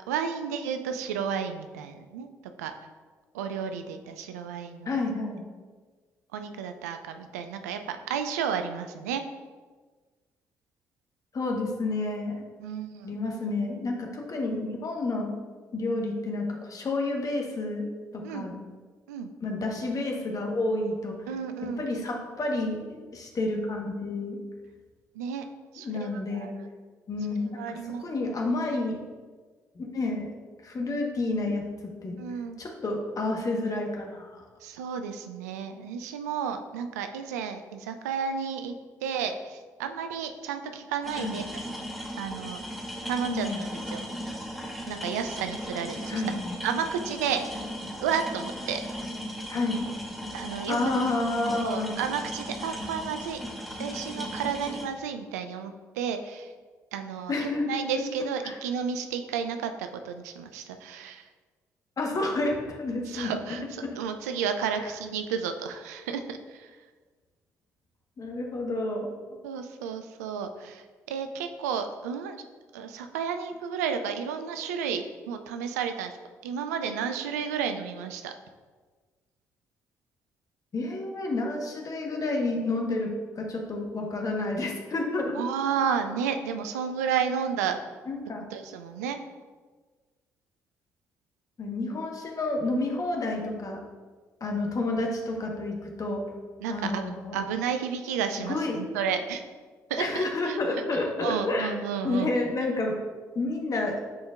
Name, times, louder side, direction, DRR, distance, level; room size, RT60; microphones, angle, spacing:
voice 1, 0.1-2.3 2.6-2.7 3.3-5.0 6.3-9.2 12.6-13.2 18.2-18.5 19.1-19.3 21.3-21.8 25.1-25.4 25.7-26.5 27.5-28.1 32.2-32.6 34.6-38.7 39.0-41.4 42.2-42.6 43.1-43.5 43.9-44.0 44.9-46.2 46.6-47.4 48.0-48.8 50.3-50.8 51.5-53.4 53.8-56.5 56.9-61.3 63.1-66.7 69.4-72.4 72.7-76.2 76.4-78.3 85.3-87.8 88.5-89.2 96.6-99.4 99.9-100.6 101.2-102.3, right 7 dB, 80° right, 8 dB, 0.4 m, -32 dB
voice 2, 4.8-5.4 11.3-12.4 13.0-15.3 15.7-17.9 18.1-18.6 19.4-21.2 21.8-24.4 25.8-26.5 27.1-29.0 29.7-30.3 30.6-32.2 32.6-34.4 41.2-41.4 43.2-43.6 46.1-46.5 49.5-49.9 50.7-51.9 57.3-57.8 58.4-58.6 62.0-63.3 63.8-63.9 64.7-64.9 68.2-69.1 80.7-83.1 83.3-85.4 88.1-88.4 91.6-93.8 94.4-96.2 96.7-97.4 98.5-98.8 100.0-101.7 102.0-103.0 103.3-104.0, left 2 dB, 40° left, 1 dB, 1.3 m, -30 dB
sound 1, 41.0-54.9, equal, ahead, 1.8 m, -37 dB
10.0 x 4.3 x 2.5 m, 1.4 s
figure-of-eight pair, 45°, 9 cm